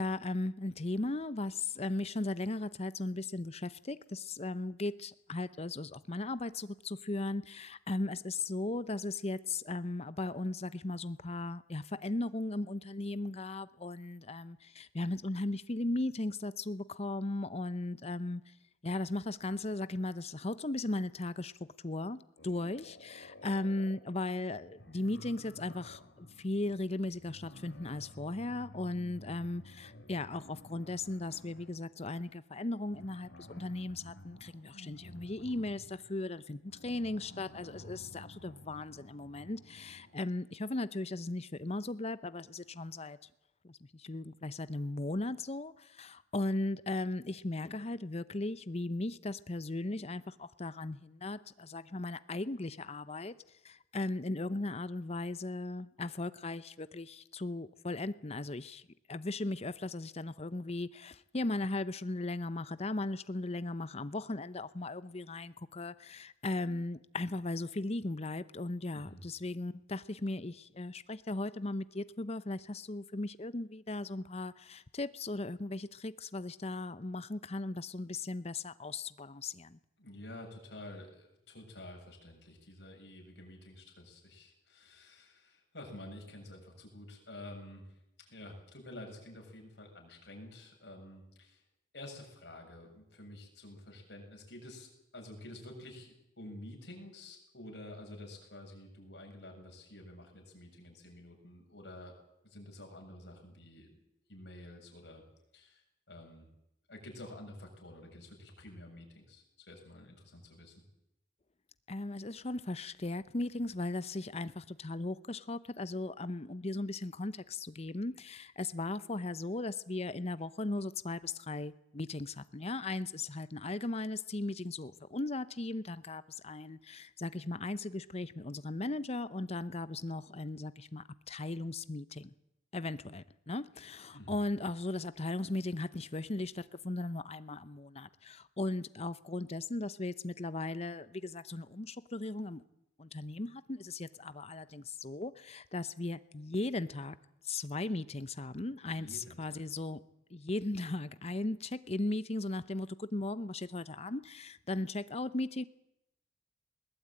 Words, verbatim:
Ja, ähm, 'n Thema, was, ähm, mich schon seit längerer Zeit so ein bisschen beschäftigt. Das, ähm, geht halt also, ist auf meine Arbeit zurückzuführen. Ähm, es ist so, dass es jetzt, ähm, bei uns, sage ich mal, so ein paar, ja, Veränderungen im Unternehmen gab und, ähm, wir haben jetzt unheimlich viele Meetings dazu bekommen und, ähm, ja, das macht das Ganze, sage ich mal, das haut so ein bisschen meine Tagesstruktur durch, ähm, weil die Meetings jetzt einfach viel regelmäßiger stattfinden als vorher und, ähm, ja, auch aufgrund dessen, dass wir, wie gesagt, so einige Veränderungen innerhalb des Unternehmens hatten, kriegen wir auch ständig irgendwelche E-Mails dafür, dann finden Trainings statt. Also, es ist der absolute Wahnsinn im Moment. Ähm, ich hoffe natürlich, dass es nicht für immer so bleibt, aber es ist jetzt schon seit, lass mich nicht lügen, vielleicht seit einem Monat so. Und, ähm, ich merke halt wirklich, wie mich das persönlich einfach auch daran hindert, sage ich mal, meine eigentliche Arbeit, ähm, in irgendeiner Art und Weise erfolgreich wirklich zu vollenden. Also, ich erwische mich öfters, dass ich dann noch irgendwie hier mal 'ne halbe Stunde länger mache, da mal eine Stunde länger mache, am Wochenende auch mal irgendwie reingucke, ähm, einfach weil so viel liegen bleibt. Und ja, deswegen dachte ich mir, ich, äh, spreche da heute mal mit dir drüber. Vielleicht hast du für mich irgendwie da so ein paar Tipps oder irgendwelche Tricks, was ich da machen kann, um das so ein bisschen besser auszubalancieren. Ja, total, total verständlich, dieser ewige Meetingstress. Ich, ach Mann, ich kenne es einfach zu gut. Ähm, ja, tut mir leid, es klingt auf jeden Fall anstrengend. Ähm, erste Frage für mich zum Verständnis. Geht es, also geht es wirklich um Meetings oder also dass quasi du eingeladen wirst, hier, wir machen jetzt ein Meeting in zehn Minuten oder sind es auch andere Sachen wie E-Mails oder ähm, gibt es auch andere Faktoren oder geht es wirklich primär um Meetings? Zuerst mal interessant zu wissen. Ähm, es ist schon verstärkt Meetings, weil das sich einfach total hochgeschraubt hat. Also, ähm, um dir so ein bisschen Kontext zu geben. Es war vorher so, dass wir in der Woche nur so zwei bis drei Meetings hatten, ja? Eins ist halt ein allgemeines Teammeeting so für unser Team, dann gab es ein, sage ich mal, Einzelgespräch mit unserem Manager und dann gab es noch ein, sage ich mal, Abteilungsmeeting. Eventuell, ne? Und auch so, das Abteilungsmeeting hat nicht wöchentlich stattgefunden, sondern nur einmal im Monat. Und aufgrund dessen, dass wir jetzt mittlerweile, wie gesagt, so eine Umstrukturierung im Unternehmen hatten, ist es jetzt aber allerdings so, dass wir jeden Tag zwei Meetings haben. Eins Jeden quasi Tag. so jeden Tag ein Check-in-Meeting, so nach dem Motto, guten Morgen, was steht heute an? Dann ein Check-out-Meeting,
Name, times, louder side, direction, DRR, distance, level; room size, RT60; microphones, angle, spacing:
voice 1, 0.0-18.4 18.8-21.5 21.8-43.2 43.6-53.3 53.6-58.8 59.1-79.8 111.9-132.3 132.7-142.6 143.0-147.2 147.4-150.0 150.3-155.6, left 2 dB, 35° left, 15 dB, 0.8 m, -37 dB
sound 1, 22.4-24.1 24.7-31.9 32.8-40.2, left 1 dB, 80° left, 2.9 m, -53 dB
voice 2, 80.0-87.9 88.2-91.6 91.9-94.9 95.1-102.1 102.4-103.9 104.3-105.2 105.5-106.5 106.9-110.7 134.1-134.4 148.9-149.6, left 1 dB, 65° left, 1 dB, 7.2 m, -50 dB
20.5 x 19.5 x 8.9 m, 0.87 s
head